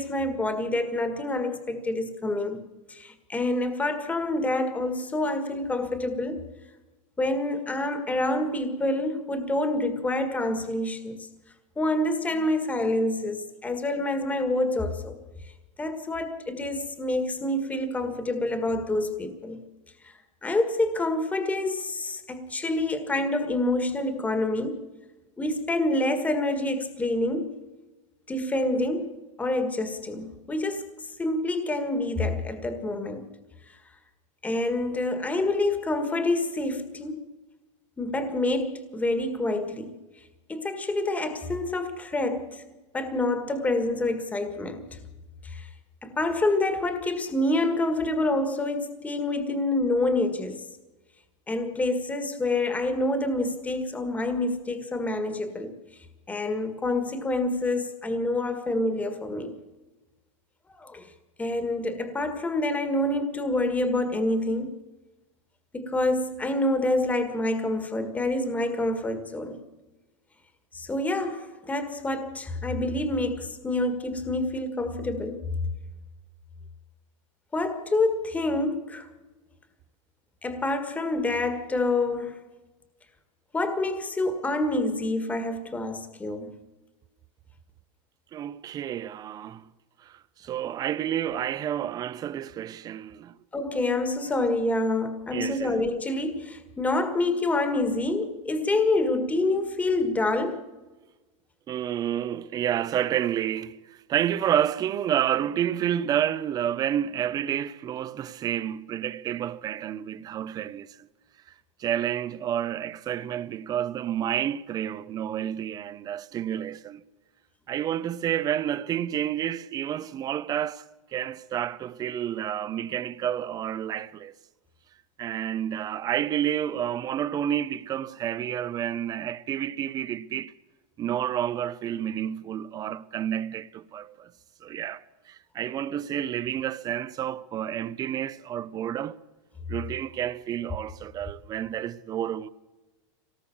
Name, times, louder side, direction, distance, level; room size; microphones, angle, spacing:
voice 1, 0.0-2.6 2.9-6.4 7.2-11.3 11.8-15.2 15.8-19.6 20.0-20.1 20.4-24.8 25.4-27.5 28.3-29.1 29.4-30.9 31.2-33.3 34.4-37.2 38.0-39.9 40.5-42.6 42.9-45.0 45.4-45.7 46.0-50.6 51.5-55.8 56.3-59.6 60.7-61.1 61.4-64.8 65.7-69.6 70.7-75.4 77.5-79.1 80.4-82.4 83.5-86.6 93.5-100.6, left 2 dB, 10° left, 1.7 m, -27 dB
voice 2, 88.3-89.7 90.0-93.4 95.3-95.7 101.7-111.0 111.8-117.0 117.7-120.8 121.1-124.3 125.2-130.5 131.0-134.3 134.6-139.2 139.7-142.5, right 10 dB, 25° right, 0.7 m, -30 dB
25.5 x 18.5 x 7.1 m
supercardioid pair, 160°, 17 cm